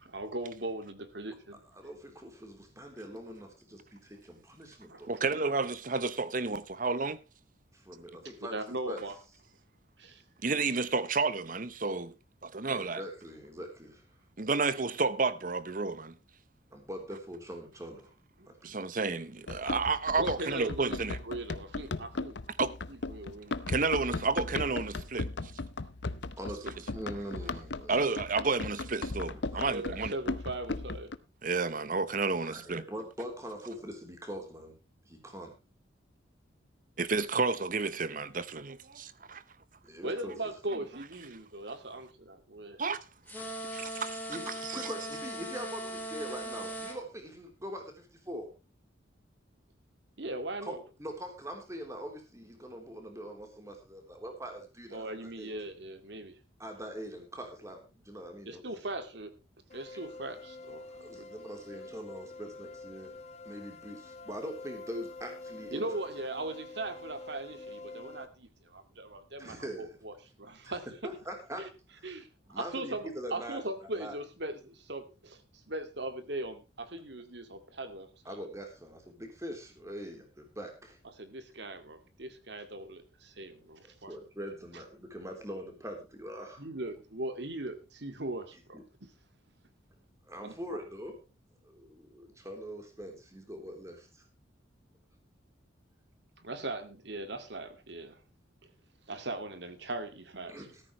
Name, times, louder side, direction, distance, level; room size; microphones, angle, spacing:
voice 1, 0.0-1.6 4.9-5.0 8.5-9.2 10.0-10.2 20.2-22.4 22.9-23.5 29.6-31.1 40.0-42.8 50.2-50.8 54.9-56.4 58.5-59.3 59.7-61.2 65.7-70.9 71.6-71.7 72.0-75.4 75.7-78.4 81.0-84.2 84.7-84.8 86.6-89.1 90.4-90.5 96.4-98.2 99.1-100.7, right 2 dB, 60° right, 2.1 m, -39 dB
voice 2, 1.7-5.1 7.7-8.6 8.9-9.0 12.7-14.0 16.7-18.1 18.5-18.7 26.4-28.1 29.3-29.7 32.4-34.7 35.0-35.5 39.8-40.3 43.3-43.5 44.3-48.5 50.6-55.5 56.6-58.6 59.9-60.0 61.0-63.1 63.4-65.9 69.4-70.0 70.6-70.7 71.0-71.6 72.5-73.6 73.9-74.2 78.2-81.0 84.1-86.6 88.7-88.8 90.3-91.1 91.6-94.2 100.5-100.8, equal, 15° right, 3.4 m, -43 dB
voice 3, 5.0-7.2 10.4-12.1 12.4-13.0 14.4-16.1 18.6-21.2 22.6-22.7 23.7-25.5 27.9-30.1 31.4-32.8 37.0-39.4 42.8-43.0 43.7-44.2 44.6-44.8, right 4 dB, 45° right, 0.9 m, -31 dB
Run, 19.5-31.2, left 3 dB, 65° left, 0.8 m, -37 dB
sound 1, 43.3-47.0, equal, 10° left, 2.7 m, -39 dB
sound 2, 59.7-68.3, left 3 dB, 35° left, 1.1 m, -47 dB
14.5 x 13.5 x 3.1 m
head